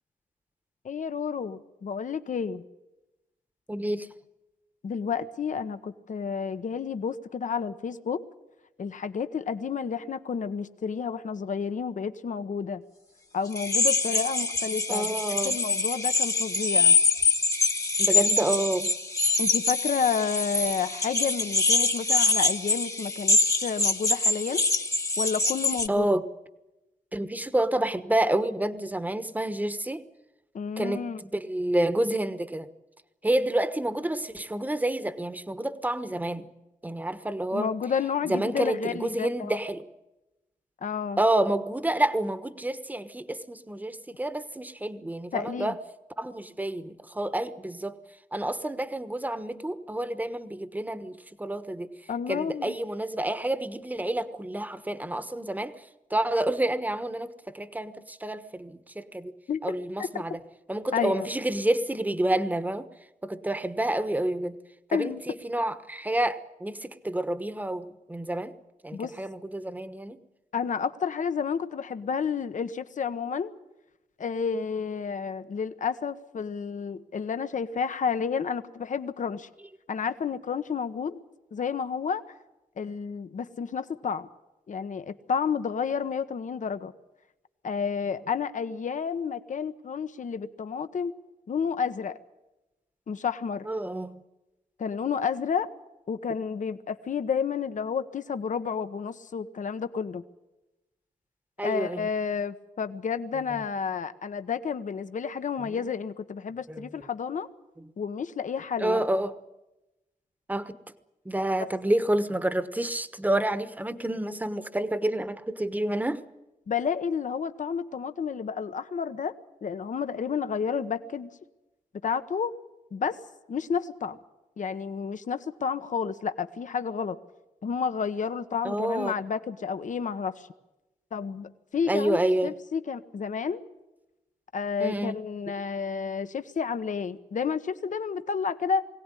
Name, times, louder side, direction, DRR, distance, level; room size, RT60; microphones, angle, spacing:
voice 1, 0.8-2.6 4.8-8.2 8.8-12.8 13.3-17.0 19.4-24.6 25.2-26.1 30.5-31.2 37.5-39.5 40.8-41.2 45.3-45.7 52.1-52.8 59.5-59.6 60.9-61.3 64.9-65.2 68.9-69.1 70.5-73.5 74.2-79.5 79.9-81.2 81.5-82.2 82.8-84.3 84.7-86.9 87.6-91.1 91.5-92.2 93.1-93.7 94.8-95.7 96.1-100.2 101.6-107.5 108.0-109.0 116.7-119.3 119.6-121.3 122.0-122.5 122.9-123.2 123.5-124.2 124.6-127.2 127.6-130.5 131.1-133.6 134.5-138.8, left 6 dB, 60° left, 10 dB, 1.0 m, -30 dB
voice 2, 3.7-4.1 14.9-15.6 18.0-18.9 25.9-26.2 27.1-30.0 30.8-32.7 33.2-36.5 36.8-37.7 38.3-39.8 41.2-45.7 46.2-48.0 48.3-51.9 52.3-55.7 56.1-59.3 59.6-60.4 60.7-62.9 63.2-64.6 64.9-68.5 68.8-70.2 93.7-94.2 101.6-102.1 105.6-105.8 106.7-106.9 108.8-109.3 110.5-110.8 111.2-116.2 128.6-129.1 131.9-132.5 134.8-135.2, right 1 dB, 10° right, 12 dB, 1.2 m, -29 dB
Dentist-drill-fine, 13.5-25.9, left 3 dB, 20° left, 1.3 m, -24 dB
22.0 x 17.5 x 9.9 m, 0.98 s
wide cardioid pair, 120°, 15 cm